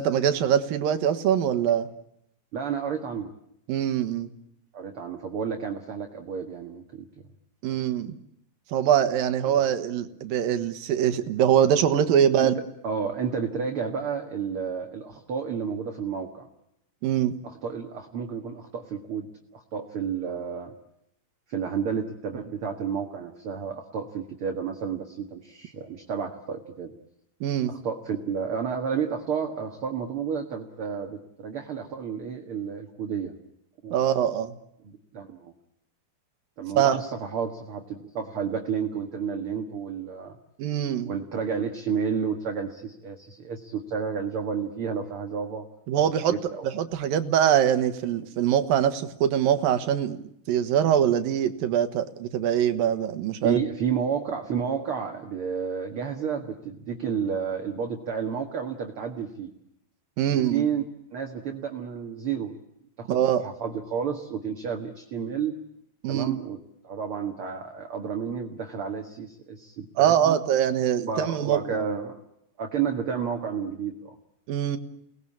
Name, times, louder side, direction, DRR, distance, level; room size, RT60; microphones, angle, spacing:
voice 1, 0.0-1.9 3.7-4.3 7.6-8.2 8.7-12.5 17.0-17.3 27.4-27.7 33.9-34.5 36.8-37.0 40.6-41.1 45.9-46.4 46.6-50.2 50.5-53.6 60.2-60.7 63.1-63.4 66.0-66.4 70.0-71.6 74.5-74.8, right 9 dB, 90° right, 10 dB, 3.2 m, -23 dB
voice 2, 2.5-3.3 4.7-7.1 7.7-7.8 9.5-9.6 12.4-12.5 12.8-16.5 17.4-19.3 19.5-20.7 21.5-26.9 27.7-33.3 33.8-34.0 34.8-35.5 36.6-40.3 41.0-45.7 46.0-46.1 46.3-46.7 53.4-59.5 60.3-60.8 61.1-62.5 63.0-65.6 66.1-66.6 66.8-70.4 71.1-72.2 72.6-74.2, right 6 dB, 45° right, 3 dB, 2.3 m, -31 dB
29.5 x 19.5 x 8.7 m, 0.79 s
omnidirectional pair, 3.9 m